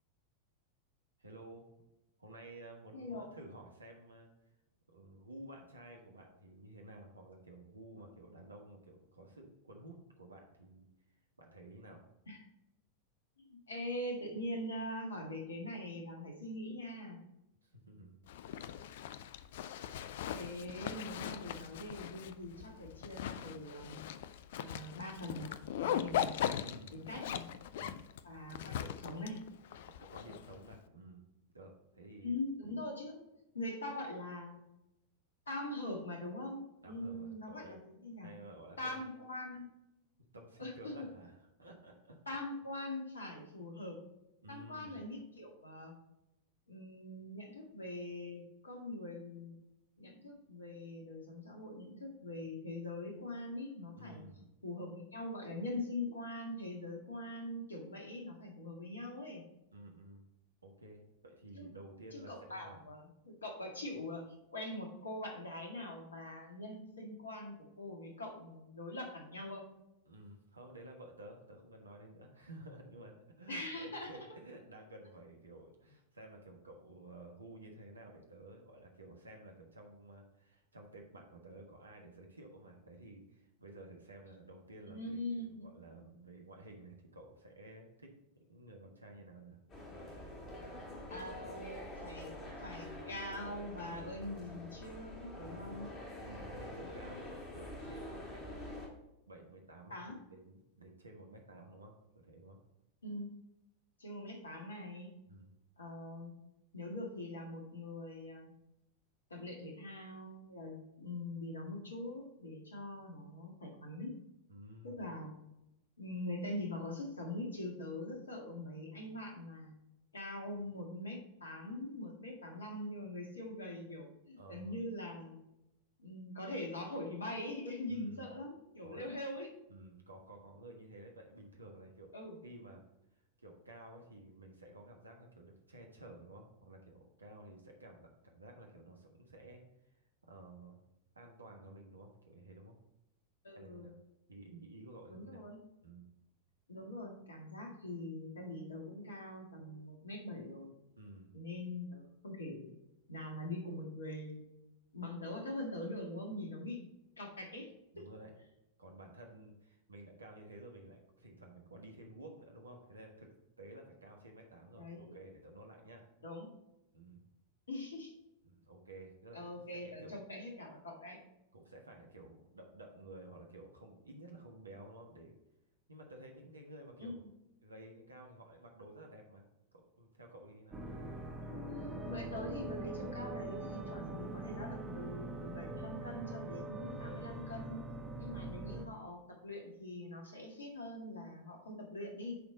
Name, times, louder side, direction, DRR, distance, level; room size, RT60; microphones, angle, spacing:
voice 1, 1.2-1.7 2.2-4.3 4.9-10.8 11.4-12.0 17.6-18.2 26.6-26.9 27.7-28.0 29.9-31.2 31.5-32.4 36.8-37.7 38.2-39.0 40.3-41.3 41.6-42.4 44.4-45.0 54.0-54.5 59.7-60.2 60.6-62.8 70.0-88.1 88.5-89.6 95.4-95.8 96.2-98.4 99.3-102.6 105.3-105.5 114.5-115.0 124.4-124.7 127.9-128.3 128.8-129.1 129.7-132.2 132.4-132.8 133.4-139.6 140.2-140.8 141.1-142.8 143.5-143.9 144.3-145.4 145.8-146.1 151.0-151.3 157.9-158.3 158.8-163.3 163.6-166.0 166.9-167.3 168.4-170.2 171.5-175.4 175.9-177.3 177.6-179.4 179.7-181.1 188.2-188.7, right 1 dB, 75° right, 1 dB, 1.3 m, -53 dB
voice 2, 2.9-3.3 12.3-12.4 13.4-17.2 20.3-24.0 24.6-25.5 25.8-26.4 26.9-27.4 28.2-29.4 32.2-33.2 33.5-34.6 35.5-38.3 38.8-39.7 40.6-40.9 42.3-44.0 44.5-45.9 46.7-49.6 50.0-54.2 54.6-59.4 61.5-61.7 62.1-69.7 73.5-74.1 84.8-85.6 91.1-95.9 99.9-100.2 103.0-103.4 104.0-105.1 105.8-106.3 106.7-108.5 109.3-114.1 114.8-115.4 116.0-119.7 120.1-125.4 126.0-129.5 132.1-132.4 143.4-143.9 145.1-145.6 146.7-150.7 151.3-152.7 153.1-154.5 154.9-156.8 157.2-157.7 164.8-165.1 166.2-166.5 167.7-168.1 169.3-171.2 177.0-177.3 181.4-187.8 188.1-192.3, left 1 dB, 75° left, 1 dB, 2.0 m, -43 dB
Zipper (clothing), 18.3-30.8, left 10 dB, 55° left, 0.4 m, -40 dB
sound 1, 89.7-98.9, left 1 dB, 30° left, 2.9 m, -46 dB
sound 2, 180.7-188.8, right 2 dB, 15° right, 1.1 m, -43 dB
10.0 x 4.2 x 4.0 m, 0.90 s
figure-of-eight pair, 90°, 0 cm